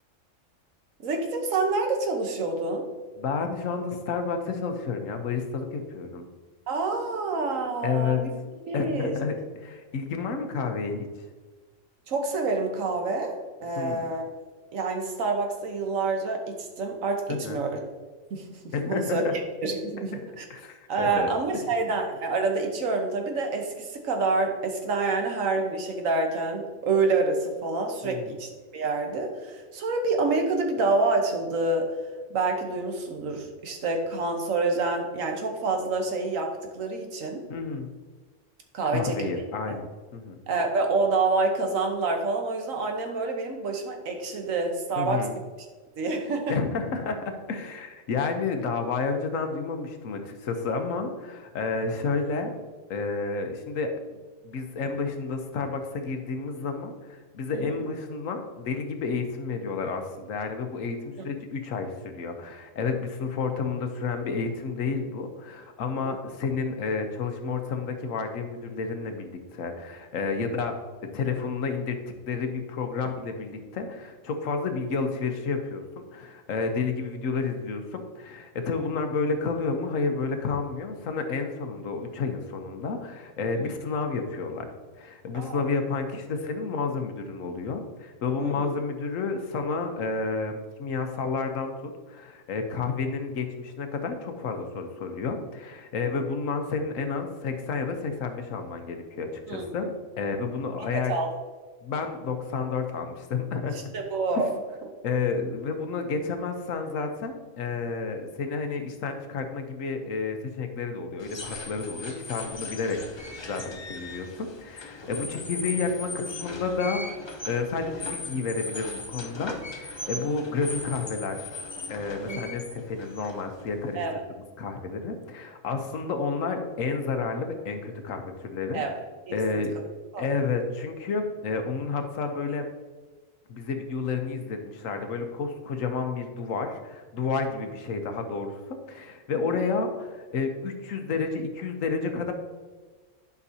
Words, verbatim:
Zeki'cim sen nerede çalışıyordun? Ben şu anda Starbucks'ta çalışıyorum ya. Baristalık yapıyorum. Aa, Evet. müthiş. İlgin var mı kahveye hiç? Çok severim kahve. Hmm. Ee, yani Starbucks'ta yıllarca içtim. Artık Hı hı. içmiyorum. Bunu söyleyebilirim. Ee, Evet. ama şeyden yani arada içiyorum tabii de eskisi kadar eskiden yani her gün işe giderken öğle arası falan Hı sürekli hı. içtiğim bir yerdi. Sonra bir Amerika'da bir dava açıldı. Belki duymuşsundur. İşte kanserojen yani çok fazla şeyi yaktıkları Hı için hı. kahve Kahveyi. çekirdeği. Aynen. Hı hı. Ee, ve o davayı kazandılar falan. O yüzden annem böyle benim başıma ekşidi. Hı Starbucks hı. bitmiş diye. Yani davayı önceden duymamıştım açıkçası ama e, şöyle e, şimdi biz en başında Starbucks'a girdiğimiz zaman bize en başından deli gibi eğitim veriyorlar aslında. Yani ve bu eğitim süreci üç ay sürüyor. Evet, bir sınıf ortamında süren bir eğitim değil bu. Ama senin e, çalışma ortamındaki vardiya müdürlerinle birlikte e, ya da telefonuna indirttikleri bir program ile birlikte çok fazla bilgi alışverişi yapıyorsun. E, deli gibi videolar izliyorsun. E tabi bunlar böyle kalıyor mu? Hayır, böyle kalmıyor. Sana en sonunda, o üç ayın sonunda e, bir sınav yapıyorlar. E, Bu sınavı Aa. yapan kişi de senin mağaza müdürün oluyor. Ve bu Hı. mağaza müdürü sana e, kimyasallardan tut, e, kahvenin geçmişine kadar çok fazla soru soruyor. E, ve bundan senin en az seksen ya da seksen beş alman gerekiyor Hı. açıkçası. E, ve bunu Sen kaç eğer aldın? ben doksan dört almıştım. İşte bu. Ee, ve bunu geçemezsen zaten e, seni hani işten çıkartma gibi e, seçenekleri de oluyor. Öyle bir hakları da oluyor ki sen bunu bilerek zaten işe giriyorsun. E, bu çekirdeği yakma kısmında da e, sadece şu bilgiyi verebilirim bu konuda. E, bu grafik kahveler, e, mesela Nescafe'nin normal suya Evet, karıştırdığımız kahveleri aslında onlar en zararlı ve en kötü kahve türleri. evet. E, Instant coffee. evet, çünkü e, onun hatta böyle bize videolarını izletmişlerdi. Böyle koskocaman bir duvar, duvar gibi bir şey daha doğrusu. Ve oraya e, üç yüz derece, iki yüz derece kadar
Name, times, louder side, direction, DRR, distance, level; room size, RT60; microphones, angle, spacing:
voice 1, 1.0-2.9 6.7-8.3 8.7-9.2 12.1-13.3 13.6-14.3 14.7-17.8 18.3-18.5 18.9-19.2 19.6-20.4 20.9-31.9 32.3-37.4 38.7-39.3 39.7-39.8 40.5-45.3 46.0-46.5 57.5-57.9 66.0-66.1 83.6-83.7 85.3-85.6 88.4-88.7 99.5-99.7 100.8-101.3 103.9-104.6 112.1-112.2 122.3-122.4 123.9-124.2 128.7-129.0 129.3-129.6 130.1-130.2, right 3 dB, 85° right, 3 dB, 1.4 m, -27 dB
voice 2, 3.2-6.3 7.8-8.2 8.7-11.3 13.8-14.1 17.3-17.6 18.7-19.4 20.5-21.3 28.0-28.3 37.5-37.9 38.9-40.4 45.0-45.3 46.5-52.5 52.9-53.9 54.4-70.8 71.1-72.0 72.3-75.8 76.1-101.1 101.8-103.9 104.4-104.5 105.0-117.0 117.5-121.4 121.9-124.0 124.6-128.8 129.3-129.7 130.2-132.7 133.5-142.3, left 4 dB, 80° left, 6 dB, 1.2 m, -30 dB
sound 1, 111.2-123.9, left 3 dB, 35° left, 0.4 m, -38 dB
10.5 x 5.4 x 2.8 m, 1.3 s
omnidirectional pair, 1.4 m